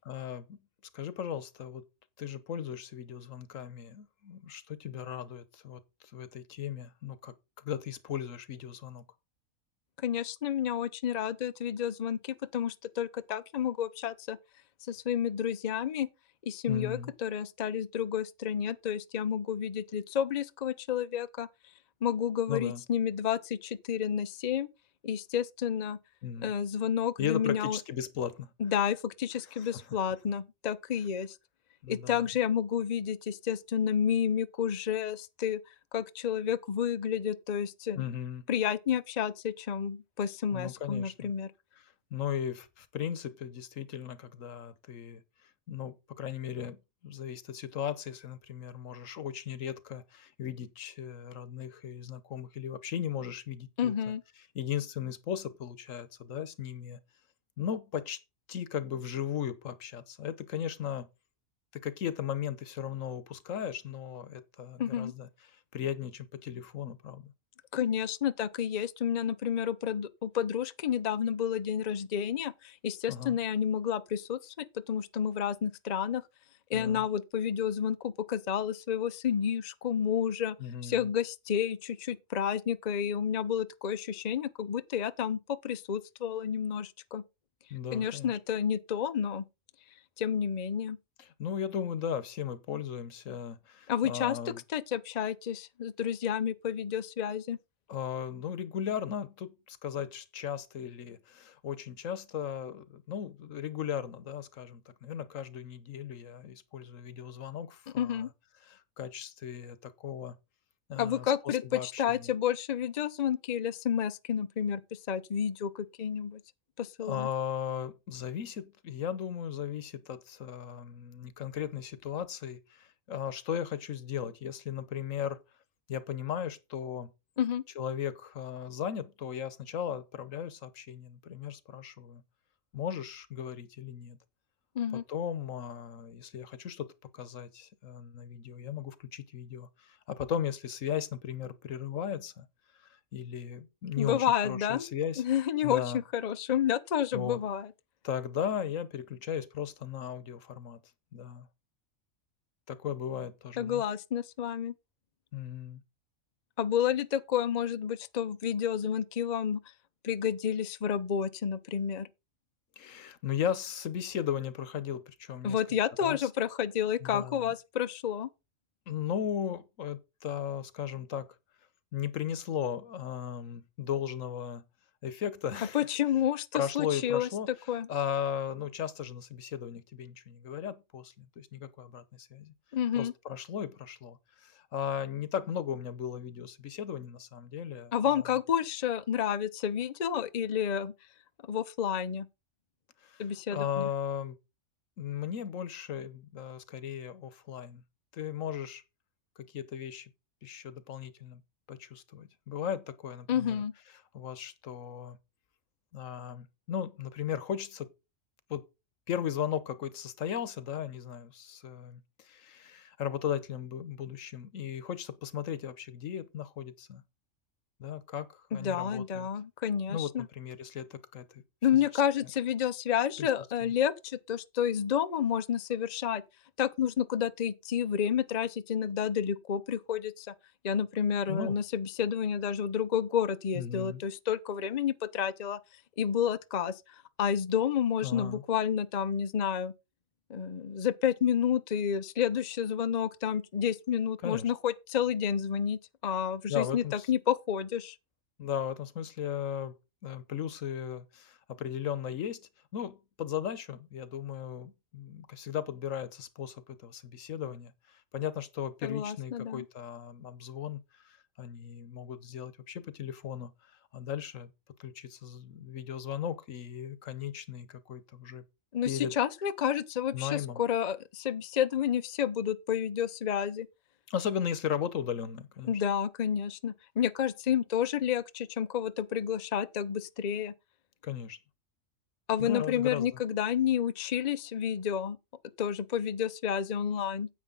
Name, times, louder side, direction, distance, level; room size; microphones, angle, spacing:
voice 1, 0.0-0.6 0.9-1.8 2.2-5.8 6.1-7.3 7.6-9.0 16.7-17.1 22.5-22.8 26.2-26.5 27.2-28.5 29.5-30.0 31.8-32.3 38.0-38.4 40.5-41.3 42.1-45.2 45.7-53.9 54.5-57.0 57.6-58.2 58.5-61.1 61.7-65.3 65.7-67.3 73.1-73.4 76.7-77.0 80.6-81.1 87.7-88.3 91.2-94.6 97.9-108.3 108.6-110.3 110.9-112.3 117.1-125.4 125.9-127.1 127.8-132.2 132.7-134.2 135.1-142.4 143.1-145.2 145.6-146.0 147.1-147.4 148.0-150.8 151.1-151.5 152.7-153.8 155.3-155.8 162.8-165.6 166.0-166.3 167.0-167.5 168.9-171.3 171.9-174.6 175.0-175.8 176.5-182.5 183.0-187.9 193.0-194.4 195.0-197.8 198.1-198.8 199.5-200.1 200.4-201.4 201.7-203.6 204.1-205.2 205.9-207.9 208.5-208.6 209.1-217.0 217.8-219.3 219.9-221.4 221.7-221.8 223.2-223.3 231.3-231.6 233.5-234.0 238.0-238.4 244.2-244.5 246.5-247.1 248.4-249.7 250.0-252.4 252.7-260.8 261.0-263.5 263.9-264.5 264.8-268.4 268.9-269.1 270.1-270.6 274.1-275.8 281.0-281.4 282.4-283.2, left 9 dB, 80° left, 1.3 m, -36 dB
voice 2, 10.0-14.4 14.9-16.1 16.4-21.5 22.0-24.7 25.0-26.0 26.4-27.8 28.6-31.4 31.9-35.6 35.9-38.0 38.5-41.5 53.8-54.2 64.8-65.1 67.7-76.2 76.7-80.6 80.8-87.2 87.9-89.5 90.2-91.0 93.9-94.4 94.7-97.6 108.0-108.3 111.0-114.8 115.1-116.4 116.8-117.3 127.4-127.6 134.8-135.0 144.0-144.9 145.2-145.8 146.1-147.7 153.6-154.7 156.6-159.6 160.0-162.1 165.4-168.3 175.7-177.3 177.7-177.9 182.7-183.1 187.9-190.9 191.5-192.3 193.2-193.9 203.3-203.7 218.5-220.3 221.6-226.2 226.6-230.3 230.6-235.6 236.0-236.8 237.2-239.7 240.3-248.0 258.8-259.6 268.7-273.7 275.6-280.5 282.3-285.2 285.6-287.3, left 9 dB, 45° left, 0.6 m, -30 dB
9.7 x 8.2 x 3.8 m
omnidirectional pair, 1.4 m